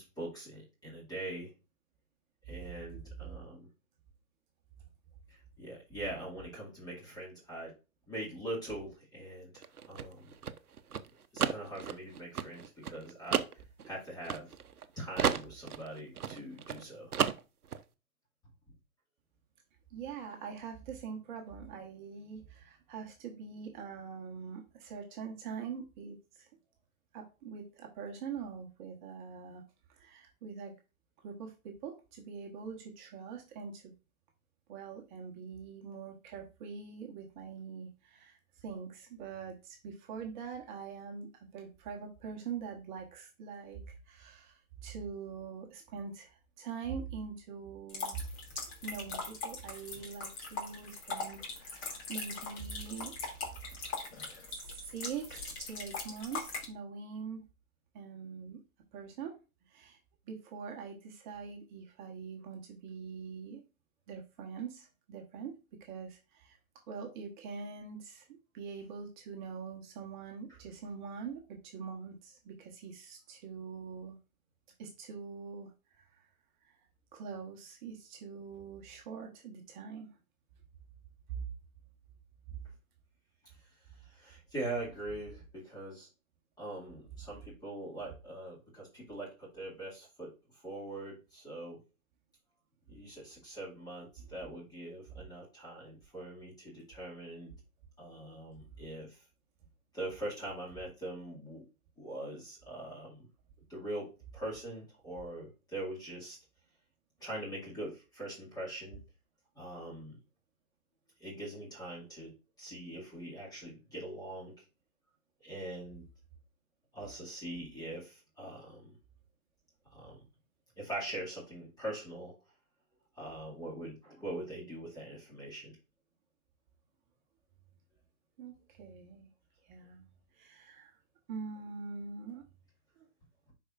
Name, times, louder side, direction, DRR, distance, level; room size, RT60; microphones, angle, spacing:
voice 1, 0.0-1.5 2.5-3.7 5.3-7.7 8.1-10.3 11.3-13.5 13.8-14.5 15.0-17.1 83.4-83.5 84.0-86.1 86.6-91.8 92.9-97.5 98.0-99.2 99.9-101.6 102.0-103.3 103.7-104.1 104.3-106.4 107.2-109.0 109.5-110.2 111.2-114.6 115.4-116.1 116.9-119.0 119.9-120.2 120.8-122.3 123.2-125.7, right 1 dB, 10° left, -6 dB, 2.2 m, -42 dB
sound 1, 9.6-14.9 15.2-16.8 17.1-17.8, right 8 dB, 85° right, 0.8 m, -33 dB
voice 2, 19.9-26.5 27.1-29.6 29.9-30.7 31.2-33.9 34.7-48.3 48.8-53.1 54.5-57.4 57.9-58.6 58.9-59.4 59.7-60.0 60.3-63.6 64.1-66.6 66.9-74.2 74.8-76.3 76.6-76.8 77.1-80.1 81.3-81.4 82.5-82.6 94.2-94.3 128.4-129.3 129.6-130.0 130.3-131.0 131.3-132.4, right 6 dB, 35° right, 1 dB, 1.3 m, -44 dB
sound 2, 47.9-56.6, left 4 dB, 30° left, 2.7 m, -41 dB
11.0 x 4.7 x 2.5 m, 0.31 s
hypercardioid pair, 130°, 43 cm